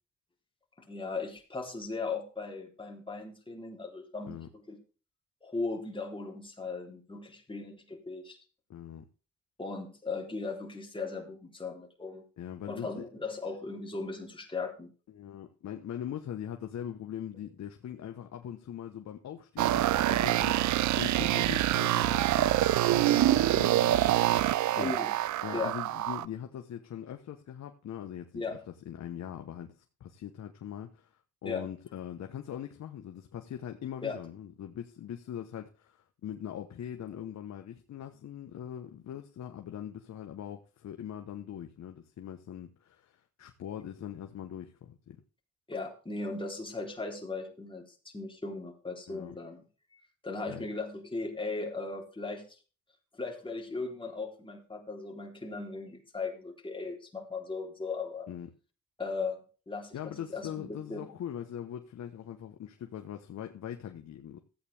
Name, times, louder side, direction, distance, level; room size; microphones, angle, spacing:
voice 1, 0.8-4.8 5.4-8.4 9.6-12.2 12.7-14.9 24.7-25.1 25.5-25.7 28.3-28.6 31.4-31.6 34.0-34.2 45.7-47.8 48.1-49.6 49.9-52.4 53.1-58.3 59.0-59.4 59.7-61.0, left 3 dB, 15° left, 3.7 m, -37 dB
voice 2, 8.7-9.0 12.4-13.0 15.1-24.1 24.8-24.9 25.4-28.4 28.8-31.1 31.4-45.2 49.1-49.4 50.5-50.6 58.3-58.5 59.9-64.4, left 10 dB, 60° left, 1.3 m, -41 dB
sound 1, 19.6-26.3, right 14 dB, 70° right, 0.6 m, -26 dB
14.5 x 8.5 x 3.6 m
cardioid pair, 90°, 30 cm